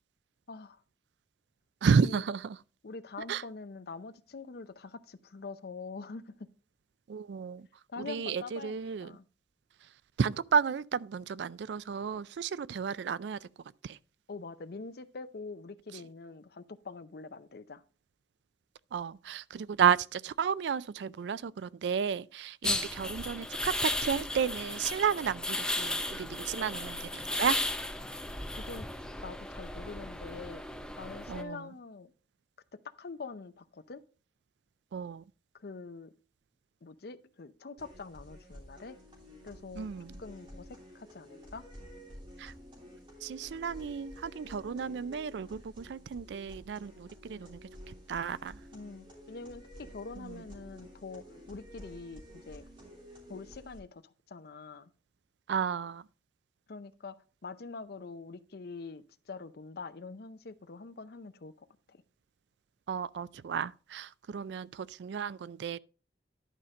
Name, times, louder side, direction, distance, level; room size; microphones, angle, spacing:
voice 1, 0.5-0.8 1.9-2.2 2.8-6.5 7.9-9.2 14.3-17.8 22.6-22.9 28.5-28.9 29.2-30.6 31.0-32.1 32.8-34.0 35.6-36.1 36.8-39.0 39.4-39.9 40.2-41.6 48.7-52.7 53.3-54.9 56.7-57.1 57.4-62.0, left 4 dB, 60° left, 0.6 m, -45 dB
voice 2, 1.8-2.6 3.3-3.4 7.1-7.7 8.0-9.1 10.2-13.5 13.8-14.0 18.9-27.6 31.3-31.7 34.9-35.2 39.8-40.1 42.4-42.5 43.2-47.6 48.1-48.6 50.2-50.4 55.5-56.0 62.9-65.8, right 7 dB, 75° right, 0.4 m, -32 dB
sound 1, 22.6-31.4, left 1 dB, 5° left, 0.6 m, -35 dB
sound 2, 37.8-53.8, equal, 30° right, 3.4 m, -51 dB
11.0 x 5.1 x 4.2 m
head